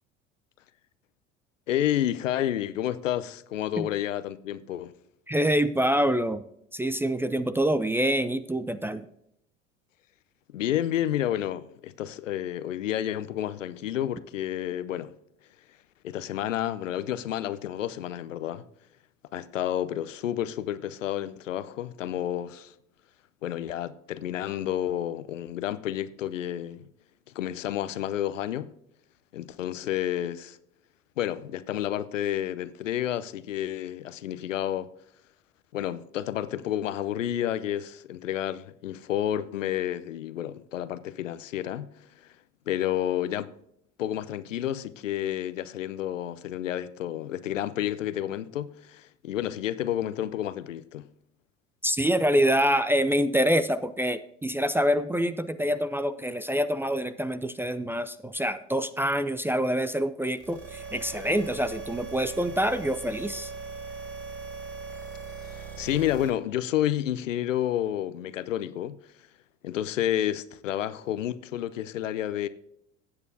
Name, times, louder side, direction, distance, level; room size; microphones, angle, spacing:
voice 1, 1.7-4.9 10.5-15.1 16.0-18.6 19.3-22.7 23.4-26.9 27.3-28.7 29.3-30.6 31.2-34.9 35.7-41.9 42.2-42.3 42.7-43.5 44.0-51.1 65.5-69.0 69.6-72.5, left 11 dB, 80° left, 0.7 m, -30 dB
voice 2, 5.3-6.5 6.7-9.1 51.8-63.5, equal, 5° right, 0.4 m, -26 dB
sound 1, 60.3-66.3, right 4 dB, 30° right, 3.9 m, -39 dB
16.0 x 8.1 x 2.7 m
figure-of-eight pair, 70°, 38 cm